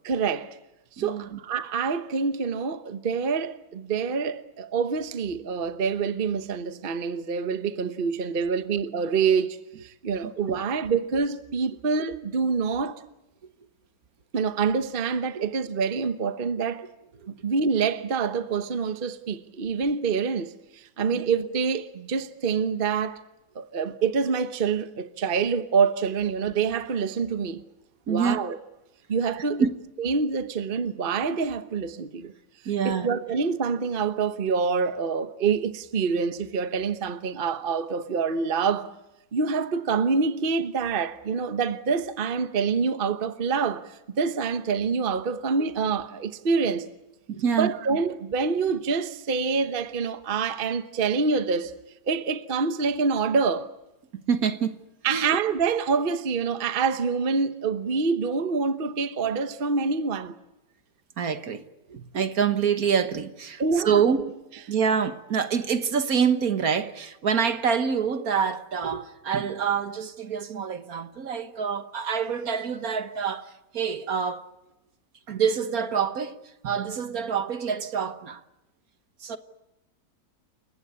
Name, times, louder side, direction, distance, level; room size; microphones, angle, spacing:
voice 1, 0.0-0.6 1.0-13.0 14.3-16.9 17.3-23.2 23.5-27.6 28.1-28.6 29.1-29.6 30.0-32.3 32.8-38.9 39.3-46.9 47.6-51.7 52.1-53.7 55.0-60.3 63.6-64.0, right 5 dB, 35° right, 1.1 m, -26 dB
voice 2, 1.0-1.4 10.2-10.6 15.4-15.5 21.1-21.3 28.1-28.4 29.6-29.7 32.7-33.1 47.3-47.7 54.1-54.8 55.1-55.3 61.2-61.6 61.9-64.4 64.7-74.5 75.3-78.4 79.2-79.4, right 7 dB, 60° right, 1.6 m, -26 dB
29.0 x 16.5 x 9.6 m
omnidirectional pair, 1.8 m